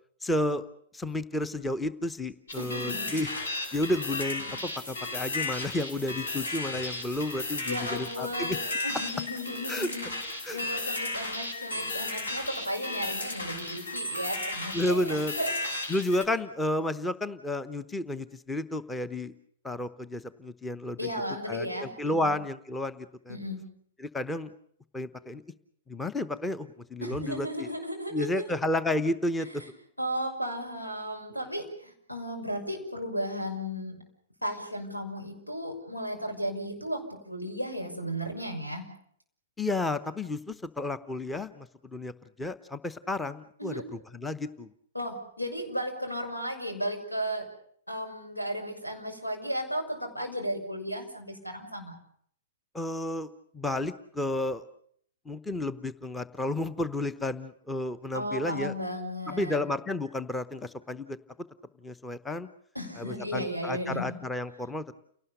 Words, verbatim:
Se semikir sejauh itu sih, eee, jadi dia udah gunain apa, pakai-pakai aja mana yang udah dicuci, mana yang belum, berarti belum bisa dipakai. Bener bener. Dulu juga kan, eee, mahasiswa kan, eee, nyuci nggak nyuci sendiri tuh, kayak ditaruh ke jasa penyucian laundry Iya, gitu laundry kan, ya, yang kiloan mhm. yang kiloan gitu kan. Mhm. Jadi kadang, uh, pengen pakai ini, "Ih, di mana ya pakainya?" "Oh, masih di laundry berarti." Biasanya kehalang kayak gitunya tuh. Oh, paham. Tapi, eee, berarti perubahan fashion kamu itu mulai terjadi itu waktu kuliah ya sebenarnya ya? Iya, tapi justru setelah kuliah masuk ke dunia kerja sampai sekarang itu ada Mhm. perubahan lagi tuh. Loh, jadi balik ke normal lagi? Balik ke, mmm, nggak ada mix and match lagi atau tetap aja dari kuliah sampai sekarang sama? Eee, balik ke mungkin lebih ke nggak terlalu memperdulikan, eee, Oh, penampilan ya, paham tapi banget. dalam artian bukan berarti nggak sopan juga, aku tetap menyesuaikan, kayak misalkan Iya ke iya iya. acara-acara yang formal tet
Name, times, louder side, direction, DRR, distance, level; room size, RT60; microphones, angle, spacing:
voice 1, 0.2-0.7 0.9-3.3 3.7-8.6 9.7-9.9 10.4-10.6 14.7-15.3 15.9-19.3 19.6-21.0 21.5-23.4 24.0-24.5 24.9-25.4 25.9-27.7 28.1-29.5 39.6-42.1 42.4-44.7 52.7-53.3 53.5-54.6 55.3-58.7 59.3-61.2 61.8-62.5 63.0-64.8, left 1 dB, 10° left, 15 dB, 0.9 m, -31 dB
sound 1, 2.5-16.2, left 2 dB, 65° left, 6.6 m, -34 dB
voice 2, 2.6-3.2 7.7-10.1 10.5-15.5 21.0-22.3 23.3-23.7 27.0-28.5 29.5-29.7 30.0-34.0 34.4-38.9 43.6-43.8 44.9-47.5 47.9-51.9 58.1-59.6 62.7-64.2, equal, 90° left, 3 dB, 6.1 m, -35 dB
30.0 x 18.0 x 6.8 m, 0.64 s
figure-of-eight pair, 110°, 0 cm